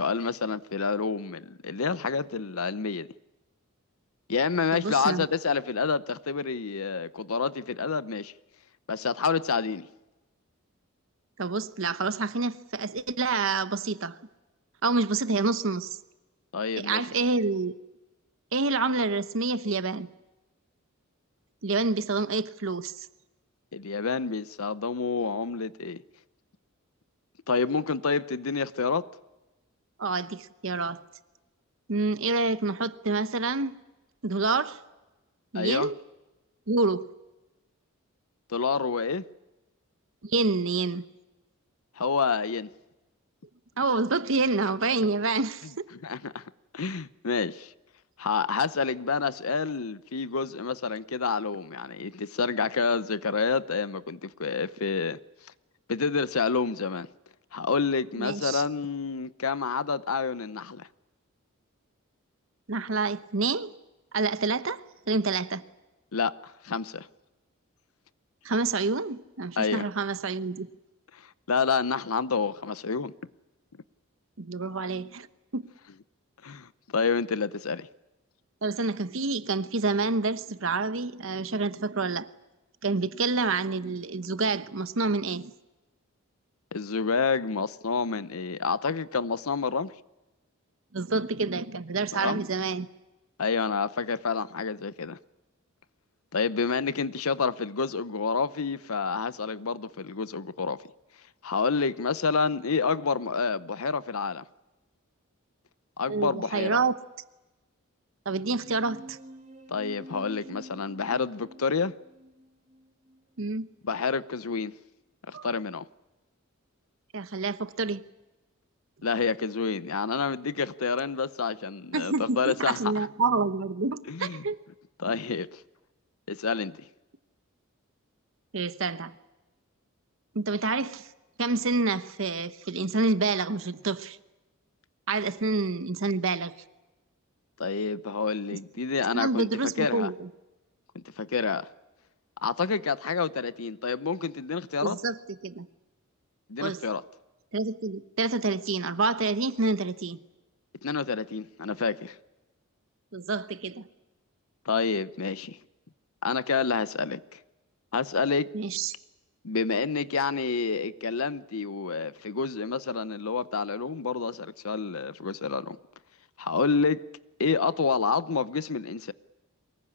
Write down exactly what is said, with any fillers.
سؤال مثلا في العلوم اللي هي الحاجات العلمية دي. يا اما ماشي لو بص عايزة تسألي في الأدب تختبري آه، قدراتي في الأدب ماشي، بس هتحاولي تساعديني. طب بص، لا خلاص هخلينا في أسئلة بسيطة أو مش بسيطة، هي نص نص. طيب عارف ماشي. ايه ال... ايه العملة الرسمية في اليابان؟ اليابان بيستخدموا ايه كفلوس؟ اليابان بيستخدموا عملة ايه؟ طيب ممكن طيب تديني اختيارات؟ اه اديك اختيارات. مم، ايه رأيك نحط مثلا دولار، ين، ايوه. يورو؟ دولار وايه؟ ين ين هو ين. هو بالظبط ين، هو باين يابان. ماشي. ه- هسألك بقى أنا سؤال في جزء مثلا كده علوم، يعني تسترجع كده ذكريات أيام ما كنت في في بتدرس علوم زمان. هقول لك ماشي. مثلا كم عدد أعين النحلة؟ نحلة اتنين، آه، لا تلاتة، تقريبا تلاتة. لا خمسة. خمس عيون؟ أنا مشوفش نحلة أيوه. خمس عيون دي. لا لا النحل عنده خمس عيون. برافو عليك. طيب أنت اللي هتسألي. طب استنى، كان في كان في زمان درس في العربي، آه، مش فاكرة انت فاكره ولا لا، كان بيتكلم عن ال- الزجاج مصنوع من ايه؟ الزجاج مصنوع من إيه؟ أعتقد كان مصنوع من الرمل. بالظبط كده، كان في درس عربي الرمل؟ زمان. أيوه أنا فاكر فعلا حاجة زي كده. طيب بما انك انت شاطرة في الجزء الجغرافي فهسألك برضو في الجزء الجغرافي. هقول لك مثلا ايه اكبر م- آه، بحيرة في العالم؟ اكبر بحيرة. البحيرات. طب اديني اختيارات. طيب هقول لك مثلا بحيرة فيكتوريا، مم. بحيرة قزوين، اختاري منهم. يا خليها فيكتوريا. لا هي قزوين، يعني انا مديك اختيارين بس عشان تختاري عشان صح. اغلط برضه. طيب اسأل انت. استنى، انت بتعرف كم سنة في في الانسان البالغ مش الطفل؟ عدد اسنان الانسان البالغ. طيب هقول لك دي, دي انا اسنان كنت بيدرسوا فاكرها كله. كنت فاكرها اعتقد كانت حاجة وتلاتين. طيب ممكن تديني اختيارات؟ بالظبط كده. اديني بص، اختيارات. تلاتة وتلاتين، أربعة وتلاتين، اتنين وتلاتين. اتنين وتلاتين انا فاكر. بالظبط كده. طيب ماشي. انا كده اللي هسألك هسألك ماشي. بما انك يعني اتكلمتي وفي جزء مثلا اللي هو بتاع العلوم، برضه هسألك سؤال في جزء العلوم. هقول لك ايه اطول عظمة في جسم الانسان؟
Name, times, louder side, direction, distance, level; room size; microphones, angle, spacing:
voice 1, 0.0-3.1 4.3-8.3 8.9-9.9 16.5-17.0 23.7-26.0 27.5-29.1 35.5-35.9 38.5-39.2 42.0-42.7 46.0-46.4 46.7-47.7 48.2-55.2 55.9-57.1 57.5-60.9 66.1-67.1 69.6-69.9 71.5-73.1 76.4-77.9 86.7-89.9 92.1-92.4 93.4-95.2 96.3-100.8 101.4-104.4 106.0-106.8 109.7-111.9 113.8-114.7 115.3-115.8 119.0-123.1 124.1-124.4 125.0-125.6 126.3-126.8 137.6-140.1 140.9-141.7 142.4-145.0 146.5-147.0 150.8-152.2 154.7-155.6 156.2-157.4 157.9-158.5 159.4-165.8 166.4-167.1 167.4-169.1, left 5 dB, 80° left, 0.8 m, -28 dB
voice 2, 4.7-5.2 11.4-14.2 14.8-16.0 16.8-17.7 18.5-20.1 21.6-23.1 30.0-31.0 31.9-33.8 34.2-34.8 35.5-36.0 36.7-37.1 40.2-41.0 43.8-45.9 58.2-58.6 62.7-63.7 64.1-65.6 68.4-70.7 74.4-75.3 75.5-75.6 78.6-82.3 82.8-85.5 90.9-92.9 106.1-107.0 108.2-109.2 113.4-113.7 115.3-115.5 117.1-118.0 121.9-124.6 128.5-129.1 130.3-131.1 131.4-134.2 135.1-136.5 138.5-138.6 139.1-140.3 144.8-145.2 145.4-145.7 146.6-146.8 147.5-150.2 153.1-153.9 158.5-158.9, right 3 dB, 65° right, 1.0 m, -28 dB
sound 1, 108.6-113.6, equal, 35° right, 2.2 m, -47 dB
23.5 x 21.0 x 9.9 m
head